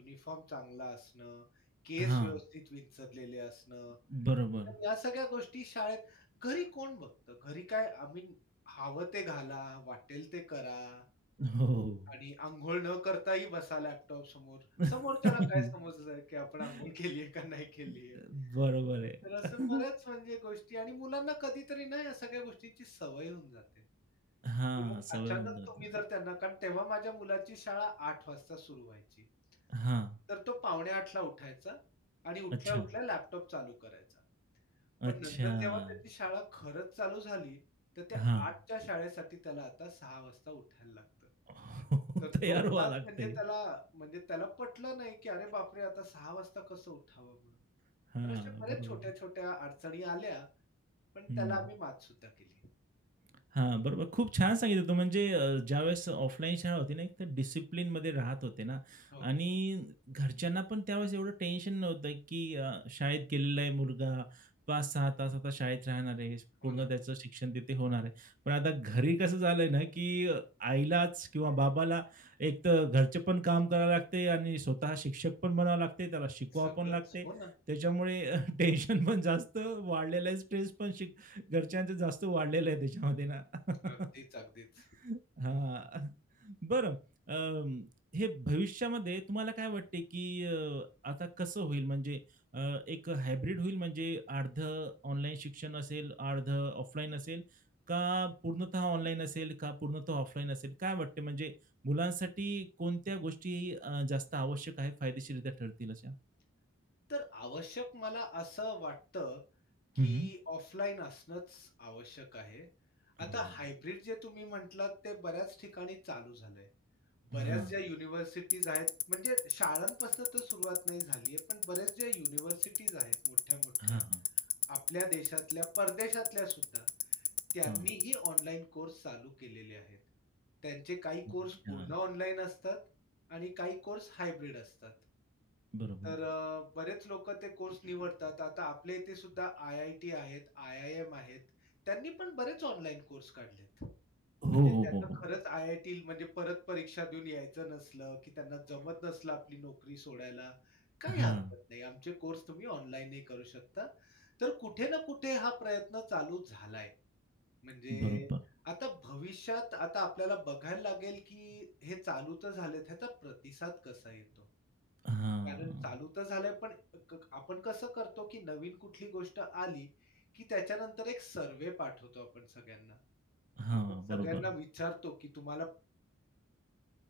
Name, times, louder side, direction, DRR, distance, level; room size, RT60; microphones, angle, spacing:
voice 1, 0.0-1.4 1.8-2.4 2.7-4.0 4.7-7.1 7.4-8.3 8.7-11.0 12.1-14.6 14.9-18.2 19.2-23.6 24.8-29.0 30.3-31.8 32.2-34.0 35.1-37.6 38.0-41.0 42.5-47.5 48.2-50.5 51.1-52.3 59.1-59.3 66.6-66.9 76.6-77.0 77.2-77.5 83.9-84.8 107.1-109.4 110.0-112.7 113.2-116.7 117.3-124.0 124.7-126.8 127.5-130.0 130.6-132.8 133.3-134.9 136.0-141.4 141.9-143.9 144.6-144.7 145.2-150.5 151.0-151.4 151.7-156.9 157.6-158.3 158.8-164.2 165.4-166.7 167.1-169.9 170.3-173.0 174.1-175.7, left 1 dB, 45° left, 2 dB, 1.9 m, -40 dB
voice 2, 2.0-2.4 4.1-4.7 11.4-12.0 14.8-14.9 15.4-15.7 16.6-16.9 18.1-19.2 19.4-19.8 24.4-25.7 29.7-30.2 32.5-32.9 35.0-35.9 38.1-38.5 41.5-42.0 42.4-43.4 48.1-49.0 51.3-51.6 53.5-64.3 64.7-77.3 77.7-84.1 85.0-86.1 86.4-87.0 87.3-87.9 88.1-92.2 92.5-97.4 97.9-101.5 101.8-106.1 110.0-110.3 113.2-113.3 117.3-117.7 123.8-124.2 127.7-127.9 131.7-131.9 135.7-136.1 144.4-145.2 151.1-151.5 157.9-158.4 165.0-165.9 173.6-174.4, right 2 dB, 40° right, 9 dB, 1.0 m, -34 dB
Tick-tock, 118.5-128.4, left 18 dB, 80° left, 0.6 m, -29 dB
9.8 x 4.9 x 3.8 m, 0.30 s
head